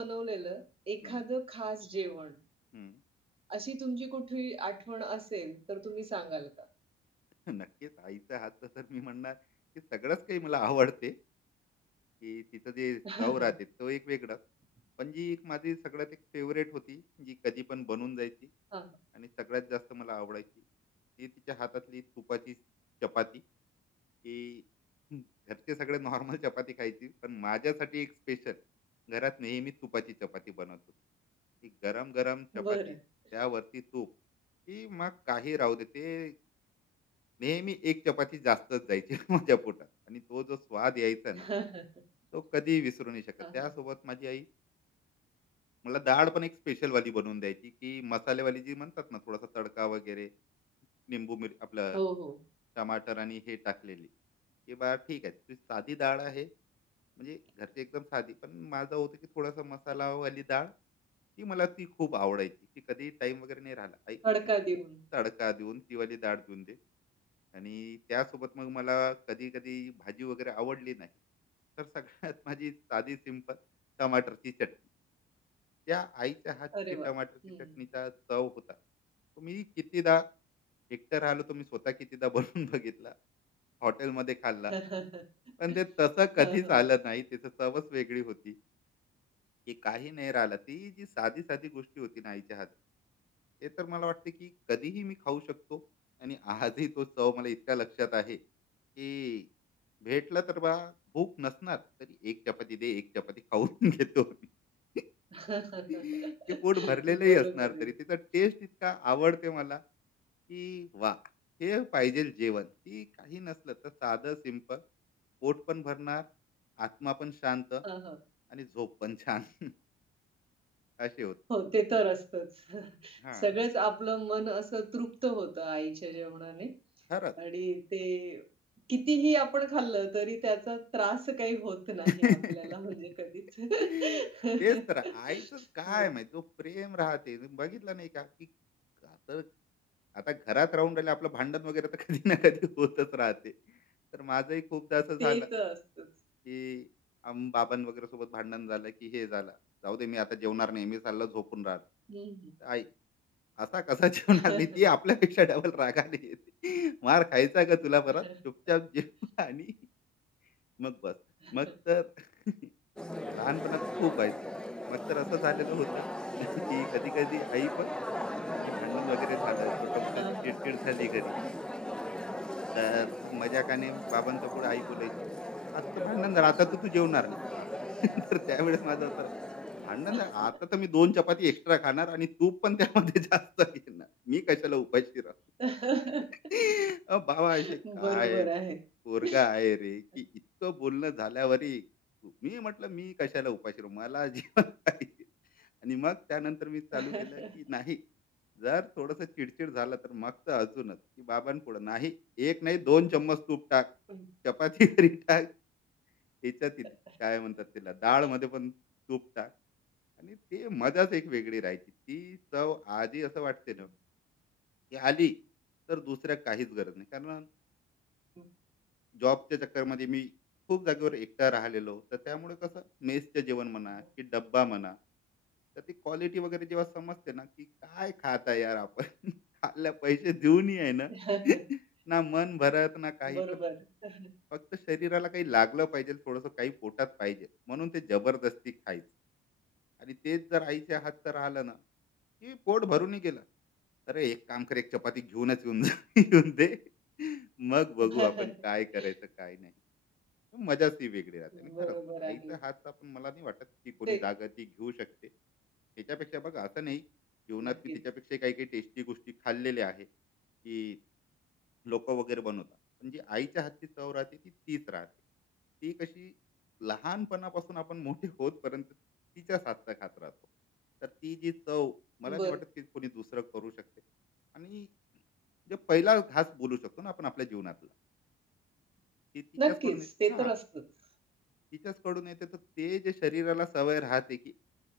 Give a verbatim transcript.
बनवलेलं हं, एखादं खास जेवण, हं. अशी तुमची कुठली आठवण असेल, तर तुम्ही सांगाल का? नक्कीच आईच्या हातचं तर मी म्हणणार, की सगळंच काही मला आवडते, की तिचं जे चव राहते तो एक वेगळाच. पण जी एक माझी सगळ्यात एक फेव्हरेट होती, जी कधी पण बनून जायची हां, हां. आणि सगळ्यात जास्त मला आवडायची, ती तिच्या हातातली तुपाची चपाती, की हं, घरचे सगळे नॉर्मल चपाती खायची, पण माझ्यासाठी एक स्पेशल घरात नेहमी तुपाची चपाती बनत होती. ती गरम-गरम चपाती, बरं. त्यावरती तूप, की मग काही राहू दे, ते नेहमी एक चपाती जास्तच जायची माझ्या पोटात आणि तो जो स्वाद यायचा ना, तो कधीही विसरू नाही शकत. हां, हां. त्यासोबत माझी आई मला डाळ पण एक स्पेशल वाली बनवून द्यायची, की मसालेवाली जी म्हणतात ना, थोडासा तडका वगैरे, निंबू मिर आपलं हो, हो. टमाटर आणि हे टाकलेली, की बा ठीक आहे, तुझी साधी डाळ आहे, म्हणजे घरची एकदम साधी, पण माझं होतं की थोडासा मसालावाली डाळ, ती मला ती खूप आवडायची, की कधी टाइम वगैरे नाही राहिला, आई तडका देऊन. तडका देऊन ती वाली डाळ देऊन दे. आणि त्यासोबत मग मला कधी कधी भाजी वगैरे आवडली नाही, तर सगळ्यात माझी साधी सिंपल टमाटरची चटणी, त्या आईच्या हातची अरे वाह! टमाटरची हं. चटणीचा चव होता, तो मी कितीदा एकटं राहिलो, तो मी स्वतः कितीदा बनवून बघितला, हॉटेलमध्ये खाल्ला, पण ते तसं हं, कधीच हं. आलं नाही. त्याची चवच वेगळी होती, की काही नाही राहिलं. ती जी साधी साधी गोष्टी होती ना आईच्या हात, ते तर मला वाटते की कधीही मी खाऊ शकतो. आणि आजही तो चव मला इतका लक्षात आहे, की भेटलं तर बा, भूक नसणार तरी एक चपाती दे, एक चपाती खाऊन घेतो मी. ते पोट भरलेलंही असणार बरोबर आहे. तरी त्याचा टेस्ट इतका आवडते मला, की वा, हे पाहिजे जेवण, की काही नसलं तर साधं सिंपल, पोट पण भरणार, आत्मा पण शांत हां, हां. आणि झोप पण छान. असे होत. हो, ते तर असतंच. हा, सगळंच आपलं मन असं तृप्त होतं आईच्या जेवणाने खरंच. आणि ते कितीही आपण खाल्लं तरी त्याचा त्रास काही होत नाही आपल्याला म्हणजे कधीच. तेच तर आईचं काय हो. माहित, जो प्रेम राहते, बघितलं नाही का, की आता आता घरात राहून राहिले, आपलं भांडण वगैरे तर कधी ना कधी होतच राहते. तर माझंही खूपदा असं ते झालं, तर असतंच. की आम बाबां वगैरे सोबत भांडण झालं, की हे झालं, जाऊ दे, मी आता जेवणार नाही, मी चाललं झोपून राहिलो. हं, हं. आई, असा कसा जेवणार नाही, ती आपल्यापेक्षा डबल रागाने येते, मार खायचा का तुला, परत चुपचाप जेव. आणि मग बस. मग तर लहानपणात खूप व्हायचं. मग तर असं झालेलं होतं, की कधी-कधी आई पण, की भांडण वगैरे झालं, छोटं-मोठं हां, हां. चिड झाली घरी, तर मजाकाने बाबांच्या पुढे आई बोलायची, "आज तर भांडण झालं, आता तर तू जेवणार नाही." तर त्यावेळेस माझं असं, भांडण झालं, आता तर मी दोन चपाती एक्स्ट्रा खाणार आणि तूप पण त्यामध्ये जास्त घेणार. मी कशाला उपाशी राहू. अ, बाबा असे काय बरोबर आहे. पोरगा आहे रे, की इतकं बोलणं झाल्यावरही मी म्हटलं, मी कशाला उपाशी राहू, मला जेवण पाहिजे. आणि मग त्यानंतर मी चालू केलं, की नाही, जर थोडंसं चिडचिड झालं तर मग तर अजूनच, की बाबांपुढं नाही, एक नाही दोन चम्मच तूप टाक, चपाती घरी टाक, याच्यात इत- काय म्हणतात त्याला, डाळ मध्ये पण तूप टाक. आणि ते मजाच एक वेगळी राहायची, ती चव आधी असं वाटते ना, की आली तर दुसऱ्या काहीच गरज नाही. कारण जॉबच्या चक्करमध्ये मी खूप जागेवर एकटा राहिलेलो, तर त्यामुळे कसं मेसचं जेवण म्हणा की डब्बा म्हणा, तर ती क्वालिटी वगैरे जेव्हा समजते ना, की काय खात आहे यार आपण, खाल्ल्या पैसे देऊनही आहे ना, ना मन भरत ना काही, पण बरोबर. फक्त शरीराला काही लागलं पाहिजे, थोडंसं काही पोटात पाहिजे, म्हणून ते जबरदस्ती खायचं. आणि तेच जर आईच्या हातचं राहिलं ना, की पोट भरूनही गेलं, अरे एक काम कर, एक चपाती घेऊनच येऊन जा, येऊन दे, मग बघू आपण काय करायचं काय नाही. मजाच ती वेगळी राहते. आणि खरंच बरोबर आहे. आईचा हातचा पण मला नाही वाटत की कोणी तेच. जागा ती घेऊ शकते. त्याच्यापेक्षा बघा, असं नाही, जीवनात मी नक्कीच. त्याच्यापेक्षा काही काही टेस्टी गोष्टी खाल्लेल्या आहे, की लोक वगैरे बनवतात, पण जी आईच्या हातची चव राहते ती तीच राहते. ती कशी, लहानपणापासून आपण मोठे होतपर्यंत तिच्याच हातचा खात राहतो. तर ती जी चव, मला नाही बरं. वाटत की कोणी दुसरं करू शकते. आणि जे पहिला घास बोलू शकतो ना आपण आपल्या जीवनातला, ती तिच्याचकडून नक्कीच. ते हा, तर असतंच. तिच्याचकडून येते, तर ते जे शरीराला सवय राहते, की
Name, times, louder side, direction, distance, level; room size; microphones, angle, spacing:
voice 1, 0.0-2.4 3.5-6.5 13.0-13.5 18.7-18.9 32.5-33.0 41.3-41.8 43.4-43.7 51.9-52.4 64.2-65.0 76.7-77.1 77.4-77.7 84.7-85.2 86.4-86.7 105.3-107.8 117.8-118.2 121.5-126.7 127.4-128.4 128.9-135.5 135.9-136.1 145.2-146.1 152.1-152.5 154.3-154.6 158.2-158.3 161.4-161.5 166.6-166.7 168.6-168.7 170.2-170.5 180.1-180.3 185.6-186.3 187.5-188.8 189.2-189.4 196.9-197.5 204.1-204.2 213.7-213.8 218.4-218.5 224.0-224.1 231.1-231.4 233.3-233.7 234.0-234.3 248.0-248.5 249.0-249.1 251.5-252.6 254.1-254.2 257.6-258.0 272.3-272.5 279.6-280.8, right 4 dB, 30° right, 2.6 m, -34 dB
voice 2, 7.5-8.5 8.8-9.3 9.9-11.1 12.2-13.5 13.8-14.4 15.0-16.1 16.3-18.3 19.2-20.4 21.2-22.0 22.3-22.5 23.1-23.3 24.2-24.6 25.1-25.2 25.5-26.9 27.2-28.5 29.1-30.0 30.6-30.8 31.8-32.6 33.3-34.1 34.7-36.3 37.4-39.7 40.1-41.4 42.3-43.2 43.5-44.4 45.8-47.5 47.8-50.3 51.1-52.0 52.8-54.1 54.7-55.3 55.7-56.5 57.2-60.7 61.4-62.5 62.9-64.2 65.1-66.6 67.5-71.1 71.8-73.4 74.0-74.7 75.9-76.7 77.0-77.3 77.8-78.5 79.4-79.6 79.9-80.3 81.1-83.1 83.8-84.7 85.6-87.2 87.6-88.5 89.8-92.7 93.6-94.1 94.4-95.4 95.7-95.8 96.2-98.4 99.0-99.4 100.0-101.8 102.2-103.0 103.5-104.3 105.9-108.5 108.8-109.8 110.5-111.2 111.6-113.7 114.0-114.8 115.4-116.2 116.8-117.8 118.5-119.7 121.0-121.3 123.2-123.4 127.1-127.3 132.1-132.6 133.9-134.2 134.6-138.3 139.3-139.4 140.1-143.5 144.2-145.4 146.5-146.9 147.2-149.5 149.8-151.8 152.6-152.9 153.6-156.4 156.6-159.1 159.4-159.7 160.8-161.1 161.5-162.3 163.3-164.3 164.9-166.1 166.4-167.9 168.6-171.3 172.7-175.1 175.7-177.7 178.0-179.3 179.8-185.3 186.5-188.5 189.1-190.2 190.6-191.8 192.4-194.9 195.8-197.4 197.7-198.0 198.6-203.9 204.4-205.5 206.4-206.9 207.2-208.7 209.1-209.5 210.2-211.8 212.1-213.9 214.9-215.3 215.9-217.4 219.1-220.3 220.7-225.0 226.1-227.5 227.8-229.3 229.6-231.1 231.4-231.6 232.1-233.4 234.5-234.6 234.9-237.4 237.7-238.5 238.9-239.0 240.0-241.8 242.4-243.4 244.1-246.8 247.2-249.7 250.5-251.5 252.3-252.7 253.0-253.5 254.0-254.3 254.8-254.9 256.1-257.0 257.5-257.7 258.0-259.2 259.4-260.1 260.7-261.0 261.9-262.6 263.0-263.7 264.0-264.3 264.7-265.1 265.8-266.3 266.8-268.8 269.5-270.3 271.2-271.9 272.2-272.6 273.0-273.7 274.5-274.9 275.9-277.7 280.3-280.5 281.8-282.4 282.8-284.5, left 8 dB, 45° left, 0.6 m, -31 dB
sound 1, 163.0-180.5, left 1 dB, 5° left, 0.8 m, -38 dB
11.0 x 8.7 x 5.1 m
cardioid pair, 90°, 20 cm